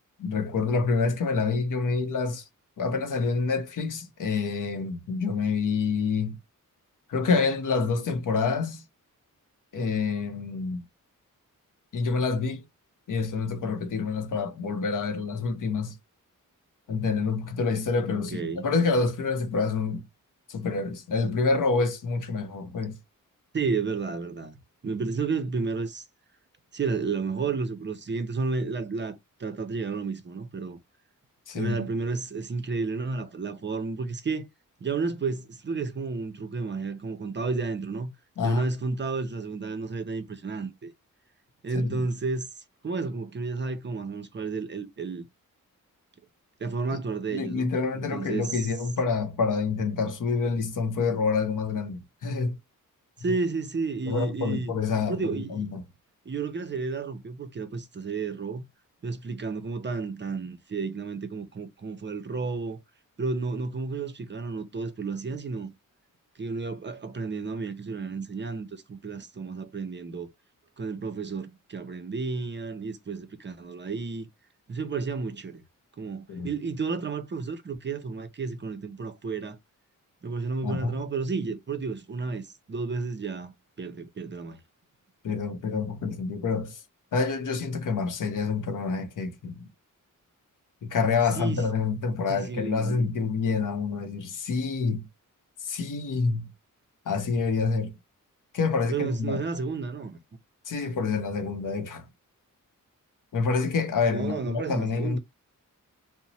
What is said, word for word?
Recuerdo la primera vez que me la vi, yo me vi las, apenas salió en Netflix, eh, yo me vi, creo que habían las dos temporadas, eh, y yo me las vi, y después me tocó repetírmelas para volver a ver las últimas, entender un poquito la historia, pero Ok. sí, me parece que las dos primeras temporadas son superiores. El primer robo es mucho mejor, pues. Sí, es verdad, es verdad. Me pareció que el primero es, sí, la- lo mejor, los, los siguientes son la, la, la- tratar de llegar a lo mismo, ¿no? Pero es verdad, el Sí, primero es, es increíble, ¿no? La, la forma, porque es que ya uno después, siento que es como un truco de magia, como contado desde adentro, ¿no? Ya una ajá, vez contado, la segunda vez no se ve tan impresionante. sí, Entonces, como eso, como que uno ya sabe como más o menos cuál es el, el, el- la forma de actuar de Li- ellos, ¿no? literalmente lo que, lo que hicieron Entonces, para, para intentar subir el listón fue robar algo más grande. sí, sí, sí, Que fuera por, y, y, por pero esa, digo, por esa y, onda. y yo creo que la serie la rompió porque era pues esta serie de robo, pero explicando como tan, tan fidedignamente como, cómo cómo fue el robo, pero no, no como que lo explicaban o no todo después lo hacían, sino que uno iba a- aprendiendo a medida que se lo iban enseñando, entonces como que las tomas aprendiendo con el profesor que aprendían y después explicándolo ahí, eso me parecía muy chévere, como, Sí. y, y toda la trama del profesor creo que la forma de que se conecten por afuera, me pareció una muy buena Ajá. trama, pero sí, ya- por Dios, una vez, dos veces ya pierde, pierde la magia. Pero, pero un poco el sentido. Pero ah, yo, yo siento que Marsella es un personaje que, que, que carrea Sí, bastante la sí, segunda sí, temporada y que lo hace sí, sentir bien a uno, decir, sí, sí, así debería ser. Que me parece pero que, no es, no es en la segunda, ¿no? sí, por eso es la segunda. epa. Me parece que, a ver, en No, la no, no primera aparece en la también hay segunda. un,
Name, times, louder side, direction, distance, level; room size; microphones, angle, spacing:
voice 1, 0.2-2.4 2.8-6.4 7.1-8.8 9.7-10.9 11.9-12.6 13.1-15.9 16.9-20.0 20.5-23.0 31.5-31.9 38.4-38.7 41.7-42.0 46.9-47.0 47.3-52.6 54.1-55.8 76.3-76.5 80.6-80.9 85.2-86.8 87.1-89.7 90.8-95.1 95.6-96.5 97.1-97.9 98.5-99.4 100.7-102.1 103.3-105.2, left 4 dB, 70° left, 0.7 m, -27 dB
voice 2, 18.1-18.7 23.5-24.6 24.8-26.1 26.7-30.8 31.5-34.5 34.8-38.1 38.4-40.9 41.6-42.5 42.8-45.2 46.6-48.7 53.2-54.7 55.1-55.7 56.3-58.6 59.0-62.8 63.2-65.7 66.4-70.3 70.8-74.3 74.7-75.6 76.0-79.6 80.2-84.6 91.4-91.6 92.3-93.1 98.9-100.2 104.1-105.2, right 4 dB, 35° right, 0.5 m, -32 dB
2.8 x 2.0 x 2.7 m
wide cardioid pair, 115°, 33 cm